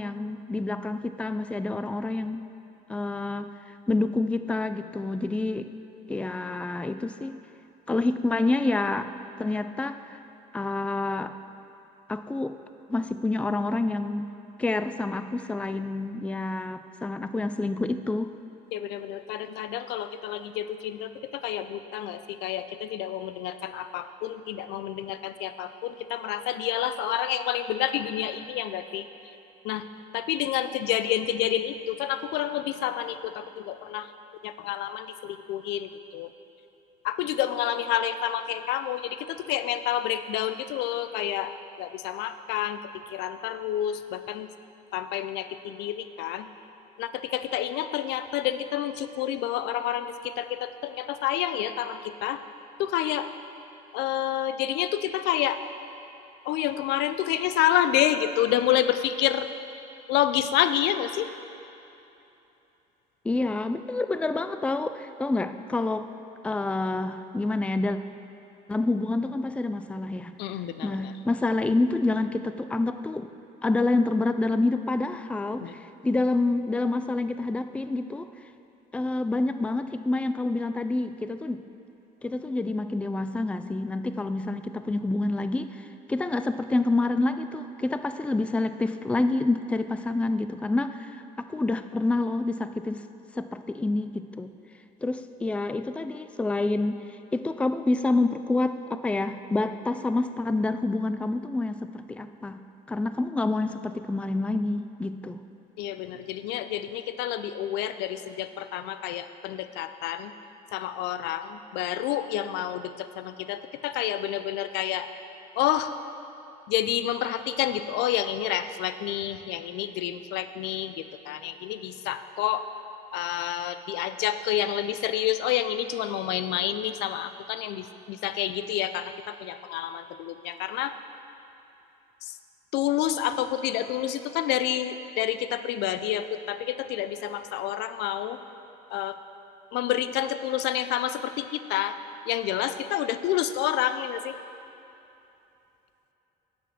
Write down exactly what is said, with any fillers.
yang di belakang kita masih ada orang-orang yang uh, mendukung kita gitu. Jadi ya itu sih. Kalau hikmahnya ya ternyata uh, aku masih punya orang-orang yang care sama aku selain ya pasangan aku yang selingkuh itu. Ya benar-benar. Kadang-kadang kalau kita lagi jatuh cinta tuh kita kayak buta nggak sih? Kayak kita tidak mau mendengarkan apapun, tidak mau mendengarkan siapapun. Kita merasa dialah seorang yang paling benar di dunia ini, yang nggak sih? Nah, tapi dengan kejadian-kejadian itu kan aku kurang lebih sama nih, aku juga pernah punya pengalaman diselingkuhin gitu. Aku juga mengalami hal yang sama kayak kamu. Jadi kita tuh kayak mental breakdown gitu loh, kayak nggak bisa makan, kepikiran terus, bahkan sampai menyakiti diri kan. Nah, ketika kita ingat ternyata dan kita mensyukuri bahwa orang-orang di sekitar kita tuh ternyata sayang ya sama kita, tuh kayak uh, jadinya tuh kita kayak oh yang kemarin tuh kayaknya salah deh gitu, udah mulai berpikir logis lagi ya nggak sih? Iya, bener-bener banget tau, tau nggak? Kalau uh, gimana ya, dalam hubungan tuh kan pasti ada masalah ya. Mm, benar, nah, benar. Masalah ini tuh jangan kita tuh anggap tuh adalah yang terberat dalam hidup, padahal di dalam dalam masalah yang kita hadapin gitu uh, banyak banget hikmah yang kamu bilang tadi. Kita tuh kita tuh jadi makin dewasa nggak sih? Nanti kalau misalnya kita punya hubungan lagi, kita nggak seperti yang kemarin lagi tuh. Kita pasti lebih selektif lagi untuk cari pasangan gitu. Karena aku udah pernah loh disakitin seperti ini gitu. Terus ya itu tadi, selain itu kamu bisa memperkuat apa ya, batas sama standar hubungan kamu tuh mau yang seperti apa. Karena kamu nggak mau yang seperti kemarin lagi gitu. Iya benar. Jadinya jadinya kita lebih aware dari sejak pertama kayak pendekatan sama orang baru yang mau deket sama kita tuh, kita kayak bener-bener kayak oh jadi memperhatikan gitu, oh yang ini red flag nih, yang ini green flag nih gitu kan, yang ini bisa kok uh, diajak ke yang lebih serius, oh yang ini cuma mau main-main nih sama aku kan, yang bisa, bisa kayak gitu ya karena kita punya pengalaman sebelumnya. Karena tulus ataupun tidak tulus itu kan dari dari kita pribadi ya Put, tapi kita tidak bisa maksa orang mau uh, memberikan ketulusan yang sama seperti kita. Yang jelas kita udah tulus ke orang, ya nggak sih?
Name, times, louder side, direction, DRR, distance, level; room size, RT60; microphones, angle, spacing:
voice 1, 0.0-2.4 2.9-5.7 6.1-7.4 7.9-9.1 9.4-10.2 10.5-11.3 12.1-12.6 12.9-14.3 14.6-18.3 63.2-66.1 66.4-68.0 68.7-70.3 70.8-73.3 73.6-78.3 78.9-81.6 82.2-91.2 91.5-93.0 93.4-94.5 95.0-105.4, left 2 dB, 5° left, 10 dB, 0.3 m, -28 dB
voice 2, 18.7-29.1 29.6-29.9 30.1-34.1 34.4-36.3 37.0-42.8 43.1-44.5 44.9-46.5 47.0-52.4 52.8-53.3 53.9-55.6 56.4-59.5 60.1-61.3 70.4-71.1 75.6-75.7 105.8-110.3 110.7-115.1 115.6-115.9 116.7-122.7 123.1-131.0 132.2-132.4 132.7-138.4 138.9-139.2 139.7-142.0 142.3-144.4, left 12 dB, 85° left, 11 dB, 0.5 m, -29 dB
10.5 x 6.2 x 5.8 m, 2.9 s
cardioid pair, 110°, 17 cm